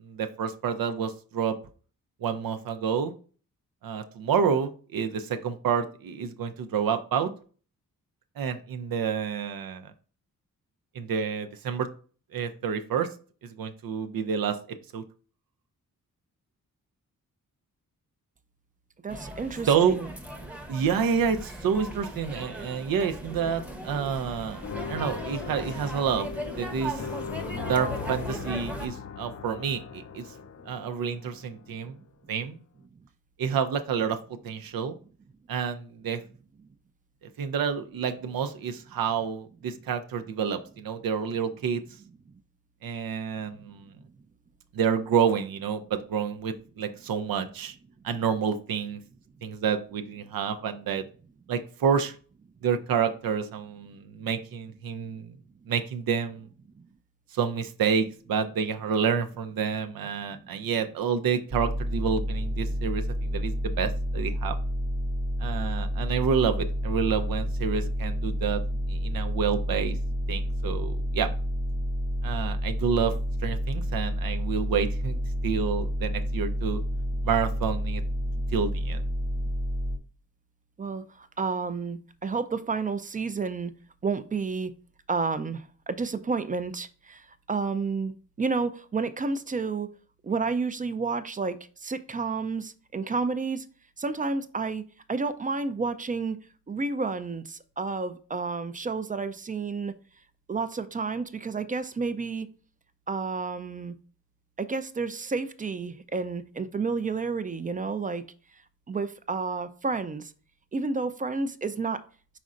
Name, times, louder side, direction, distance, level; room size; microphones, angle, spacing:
voice 1, 0.0-1.6 2.2-3.1 3.8-7.3 8.4-9.9 10.9-11.9 12.3-13.1 13.4-14.6 14.9-15.0 19.7-20.0 20.7-26.3 26.6-27.0 27.7-30.2 30.7-32.0 32.3-32.6 33.4-34.2 34.4-34.9 35.5-36.2 37.4-41.8 42.8-43.9 44.7-47.7 48.0-49.0 49.4-51.0 51.5-52.1 52.6-55.3 55.7-56.5 57.3-64.5 65.4-68.6 68.9-70.0 70.3-71.3 72.2-73.1 73.4-75.2 75.4-76.8 77.2-78.0 78.5-79.0, right 7 dB, 85° right, 0.6 m, -28 dB
voice 2, 19.0-20.1 56.8-56.9 80.8-83.7 84.0-84.7 85.1-89.9 90.2-93.6 94.0-94.8 95.1-96.4 96.7-99.9 100.5-102.5 103.1-103.9 104.6-108.2 108.9-110.3 110.7-112.0, right 4 dB, 25° right, 0.4 m, -30 dB
sound 1, 19.1-28.9, right 1 dB, 5° right, 0.8 m, -38 dB
sound 2, 24.6-31.7, left 7 dB, 50° left, 0.4 m, -39 dB
sound 3, 61.5-80.0, equal, 40° right, 0.9 m, -29 dB
5.1 x 4.3 x 2.5 m
cardioid pair, 90°, 34 cm